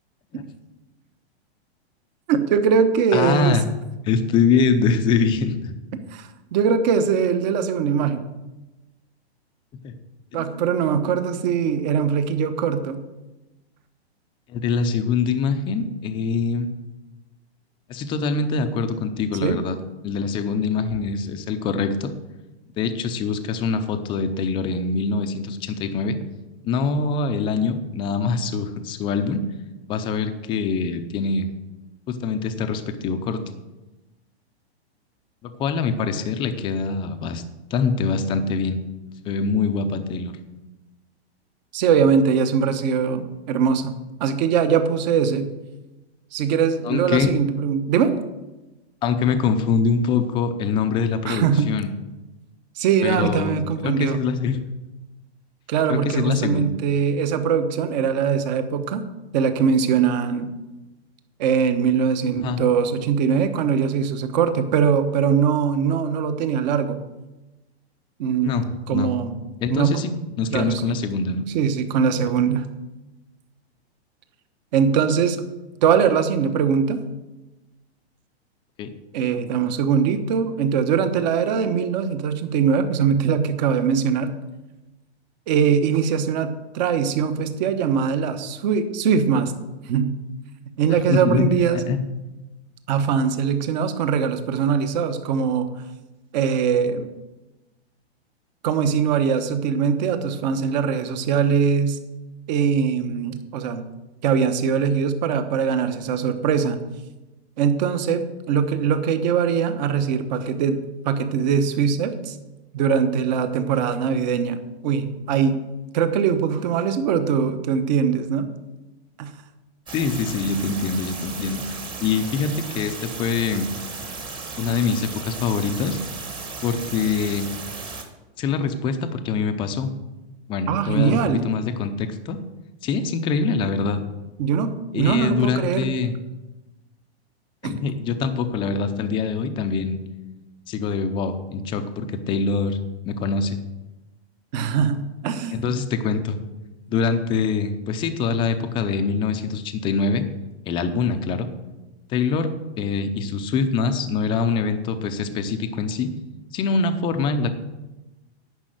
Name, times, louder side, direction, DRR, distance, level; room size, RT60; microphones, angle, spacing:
voice 1, 2.3-3.6 6.1-8.2 10.3-13.0 19.4-19.6 41.7-45.5 46.3-48.1 51.2-51.7 52.8-54.2 55.7-59.1 59.3-60.5 61.4-67.0 68.2-69.3 69.7-70.0 70.5-70.9 71.5-72.7 74.7-75.4 75.8-77.0 79.1-84.3 85.5-89.5 89.9-90.1 90.8-91.8 92.9-95.7 96.3-97.1 98.6-102.0 102.5-103.8 104.2-106.8 107.6-112.4 112.7-115.6 115.9-118.5 119.2-119.3 130.7-131.4 134.4-135.9 137.6-137.7 144.5-145.8, right 7 dB, 40° right, 10 dB, 1.1 m, -21 dB
voice 2, 3.1-3.7 4.0-5.7 9.8-9.9 10.3-10.6 14.5-16.7 17.9-19.8 20.0-22.1 22.8-26.2 26.6-29.4 29.9-31.5 32.1-33.4 35.4-37.4 37.7-38.8 39.3-40.3 46.8-47.3 49.0-51.9 53.0-53.5 53.8-54.6 55.9-56.7 62.4-62.6 68.4-69.1 69.6-71.5 78.8-78.9 90.9-91.4 91.7-92.0 119.9-123.7 124.6-126.0 126.6-127.5 128.4-129.9 130.5-132.4 132.8-134.0 134.9-136.2 137.6-140.0 140.7-142.8 143.1-143.6 145.6-146.4 146.9-150.2 150.7-151.5 152.1-152.5 152.8-156.1 156.5-157.5, left 5 dB, 15° left, 8 dB, 0.6 m, -24 dB
sound 1, 119.9-128.0, right 4 dB, 15° right, 1.1 m, -35 dB
10.5 x 5.5 x 7.7 m, 1.1 s
hypercardioid pair, 150°, 33 cm